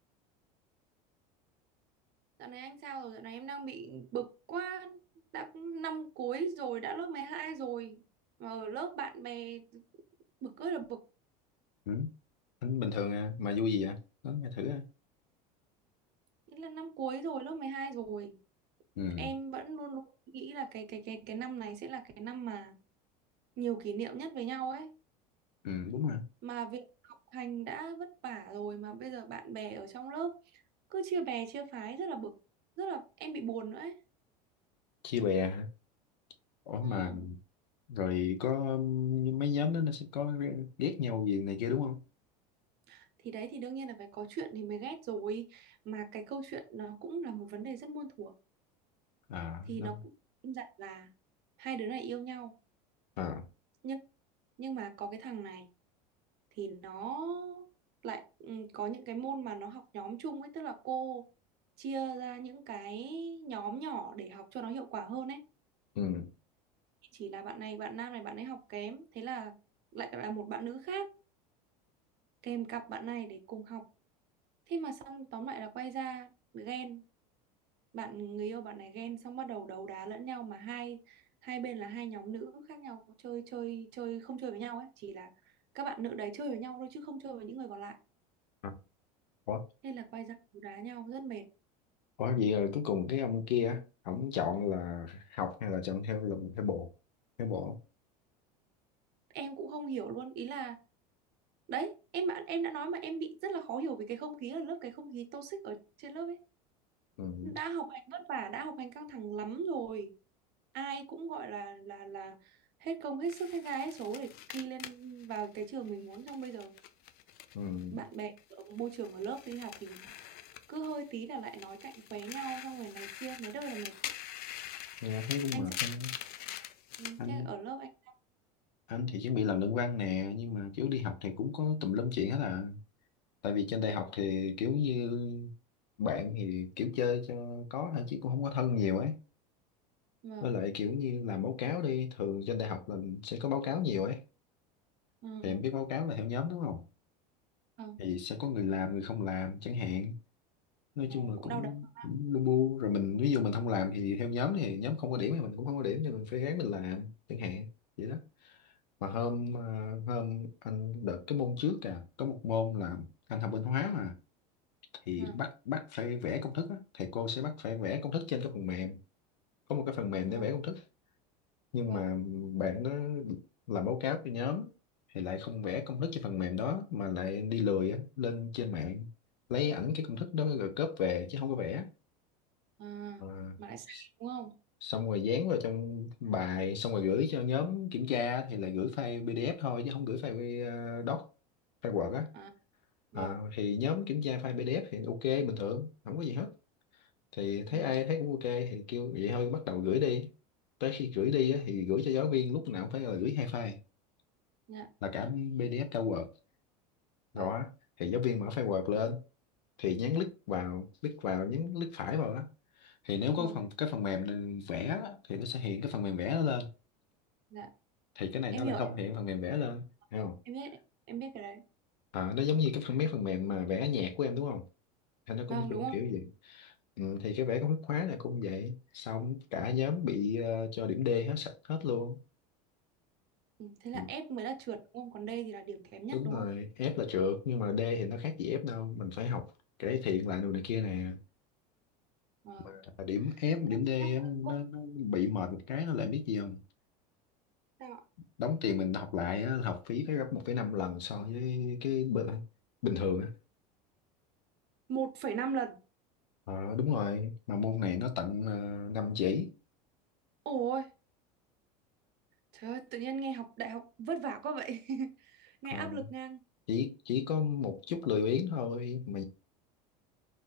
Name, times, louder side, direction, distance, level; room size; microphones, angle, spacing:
voice 1, 2.4-5.0 5.3-8.0 8.4-9.8 10.4-11.0 16.5-18.4 19.2-20.0 20.3-22.7 23.6-24.9 26.4-30.6 30.9-32.3 32.8-34.0 36.8-37.3 42.9-48.3 49.7-50.1 50.4-51.1 51.6-52.5 53.8-54.0 54.6-55.7 56.6-57.6 58.0-61.3 61.8-65.4 67.1-69.5 69.9-71.1 72.4-73.8 74.7-77.0 77.9-85.3 85.7-88.0 89.8-91.5 99.3-100.8 101.7-106.4 107.4-110.1 110.7-116.7 117.9-118.3 118.6-120.1 120.7-123.9 125.5-125.7 127.0-127.9 133.8-134.1 140.2-140.6 145.2-145.6 147.8-148.0 151.1-152.1 165.2-165.4 170.3-170.5 171.9-172.1 182.8-183.2 183.6-184.5 192.3-192.5 193.1-193.4 197.7-197.9 204.7-204.9 207.3-207.5 213.4-213.6 217.5-217.7 218.5-218.9 220.5-220.7 221.1-221.6 225.5-225.9 233.6-236.5 242.4-242.8 244.0-244.1 244.4-244.5 247.8-248.0 254.9-255.8 260.5-260.9 262.5-266.4, right 6 dB, 50° right, 0.8 m, -39 dB
voice 2, 12.6-14.0 14.2-14.9 19.0-19.3 25.6-26.3 35.0-35.7 36.7-37.4 37.9-42.0 49.3-49.9 53.2-53.5 66.0-66.3 88.6-88.7 89.5-89.6 92.2-96.9 97.4-97.8 107.2-107.5 117.5-118.0 125.0-126.1 127.2-127.5 128.9-132.8 133.4-135.5 136.0-139.2 140.4-144.2 145.4-146.9 148.0-150.2 151.0-157.7 158.0-158.6 159.0-164.2 165.1-169.0 169.7-170.8 171.7-173.4 173.7-174.7 175.1-179.1 179.5-181.9 183.2-183.6 183.9-184.0 184.8-191.3 191.8-192.3 193.1-196.5 197.4-200.3 200.8-203.8 205.0-206.3 207.3-207.7 208.0-209.2 209.8-212.5 212.8-216.7 218.2-219.8 220.1-220.4 222.1-224.6 225.3-232.2 233.9-234.1 236.1-239.5 239.8-241.2 242.6-246.6 248.4-252.4 252.8-253.3 256.5-259.5 265.7-266.0 266.7-269.2, left 7 dB, 85° left, 0.6 m, -33 dB
sound 1, 113.3-117.8 118.1-121.1 121.5-127.2, left 12 dB, 45° left, 0.4 m, -44 dB
3.9 x 2.6 x 2.3 m
hypercardioid pair, 90°, 21 cm